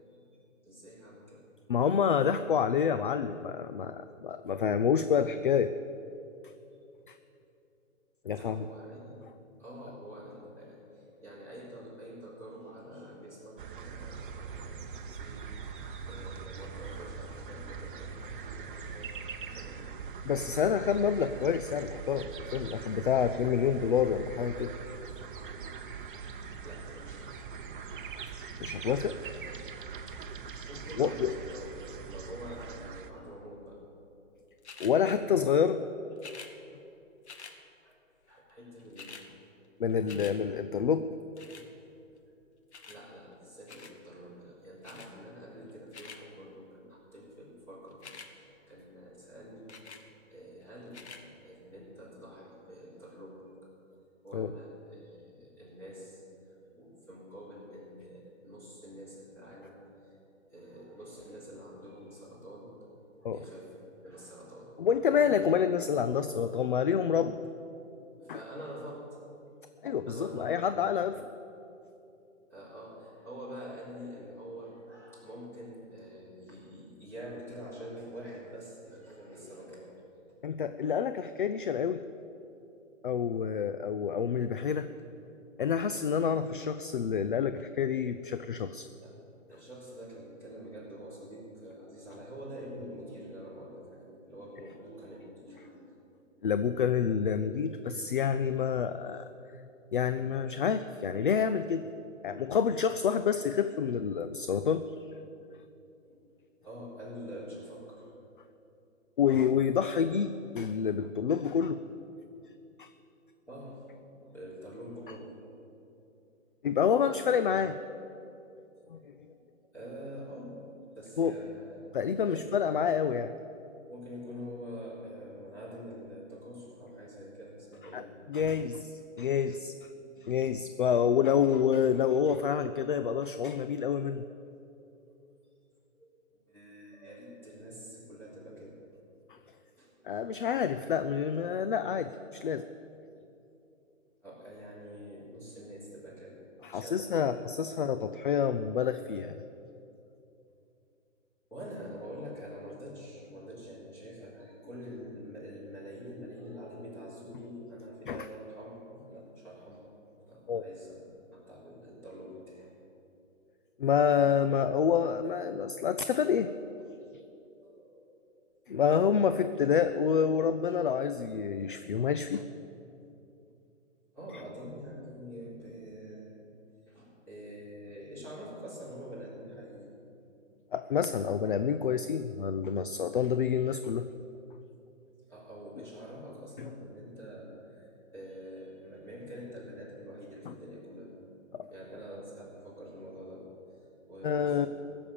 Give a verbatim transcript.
ما هم ضحكوا عليه يا معلم، ما ما ما, ما فهموش بقى الحكايه يا فاهم. هو ال... اه هو ال... يعني اي تج... اي تجارب على جسمك آه، في آه، ما تجربش على حاجات بتبقى يعني بس ساعتها خد مبلغ كويس يعني محترم، الفيلم اخد بتاع اتنين مليون دولار ولا حاجه كده. لا مش مش هتوافق؟ ممكن و... و- موافق اه لو هو يعني معجبه بقى. ولا حتى صغيره حته الايه؟ من ال... من الانترلوب. لا لا بالذات الانترلوب ده، يعني انت عارف ان انا قبل كده في واحد برضو كان حاطين في الفقرة، كان سألني آه، هل ان انت تضحي بانترلوبك اه ولا آه، الناس، في مقابل ان نص الناس اللي في العالم آه، نص الناس اللي عندهم سرطان اه يخفوا من السرطان. وانت مالك ومال الناس اللي عندها السرطان، ما عليهم رب. فانا رفضت. ايوه بالظبط، ما اي حد عاقل عارف. هو اه آه، هو بقى قال لي ان هو ممكن آه، ي- ي- يعمل كده عشان واحد بس يخف من السرطان. انت اللي قالك الحكايه دي شرقاوي او او او من البحيره؟ انا حاسس ان انا اعرف الشخص اللي اللي قالك الحكايه دي بشكل شخصي. لا الشخص ده كان بيتكلم بجد، وهو صديق عزيز عليا، هو ده ابن المدير اللي انا بقول لك عليه، اللي هو ابنه ابوه كان المدير. اللي ابوه كان المدير، بس يعني ما يعني ما مش عارف يعني ليه يعمل كده، يعني مقابل شخص واحد بس يخف من ال- من السرطان اه قال مش هفكر. وي- ويضحي بيه بال- بالطلاب كله. اه بالترلب كله. يبقى هو بقى مش فارق معاه. اه آه، بس هو آه تقريبا مش ممكن فارقه معاه قوي يعني. ممكن يكون هو آه من عدم التكاثر او حاجه زي كده صدقني. جايز جايز جايز ف- ولو لو هو فعلا كده يبقى ده شعور نبيل قوي منه. آه، يا ريت الناس كلها تبقى كده. آه، مش عارف، لا م- م- لا عادي مش لازم. آه، يعني نص الناس تبقى كده عشان حاسسها حاسسها تضحية مبالغ فيها يعني. وانا انا بقول لك انا ما رضيتش ما رضيتش يعني شايفها كل الم- الملايين الملايين اللي قاعدين بيتعذبوا، انا في ايديا ان انا ارحمهم، لا مش هرحمهم. انا عايز اتمتع بالانترلوب بتاعي. ما ما هو ما ما- اصل هتستفاد ايه؟ ما هم في ابتلاء و- وربنا لو عايز ي- يشفيهم هيشفيهم. اه وبعدين يعني ب... إيه، ايش عرفك اصلا ان هم بني ادمين حقيقيين؟ مثلا او بني ادمين كويسين، ما ال- ما السرطان ده بيجي للناس كلها. اه او ايش عرفك اصلا ان انت آه، ما ما يمكن انت البني ادم الوحيد اللي في الدنيا كلها. يعني انا ساعات بفكر في الموضوع ده و- وبص.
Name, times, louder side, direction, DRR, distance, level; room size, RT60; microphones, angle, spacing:
voice 1, 0.6-1.4 8.3-9.3 9.6-15.8 16.1-19.9 26.6-27.4 30.0-30.2 30.7-33.8 37.8-38.0 38.3-39.1 42.9-50.0 50.3-53.4 54.2-56.2 56.5-60.2 60.5-62.7 63.1-64.7 68.0-69.0 70.1-70.5 72.5-79.9 89.0-89.1 89.5-96.2 106.0-106.2 106.6-108.1 113.5-115.5 119.4-120.6 120.9-122.5 123.9-128.2 135.0-135.1 136.0-136.1 136.5-139.2 139.8-139.9 144.2-146.4 146.7-147.3 147.8-148.0 151.5-159.8 160.2-162.7 167.5-168.1 174.1-176.3 176.9-179.9 185.3-191.1 191.6-193.5 194.1-194.7, equal, 5° left, -8 dB, 3.9 m, -46 dB
voice 2, 1.7-5.7 7.1-7.2 8.2-8.7 20.3-24.7 28.6-29.2 31.0-31.3 34.8-35.8 39.8-41.1 54.3-54.5 63.2-63.4 64.8-67.4 68.3-68.4 69.8-71.3 80.4-82.0 83.0-84.9 85.6-88.9 96.4-99.3 99.9-101.8 102.2-104.9 109.2-111.8 112.8-112.9 116.6-117.8 118.9-119.1 121.2-121.4 121.9-123.3 127.9-128.0 128.3-129.7 130.2-134.2 140.0-142.6 146.6-149.4 158.1-158.3 160.5-160.6 163.8-166.5 168.7-172.5 180.7-184.1 190.5-190.6 191.5-191.7 194.2-194.7, left 7 dB, 45° left, 10 dB, 0.4 m, -28 dB
sound 1, 13.6-33.1, right 5 dB, 40° right, 0.9 m, -42 dB
sound 2, 34.6-35.0 36.2-36.5 37.2-37.6 38.5-38.6 38.8-39.3 39.6-40.4 41.4-41.7 42.7-43.0 43.7-44.0 44.8-45.1 45.7-46.2 47.9-48.3 49.7-50.0 50.9-51.2 51.9-52.0, left 5 dB, 60° left, 1.5 m, -47 dB
16.0 x 7.2 x 8.6 m, 2.7 s
hypercardioid pair, 145°, 39 cm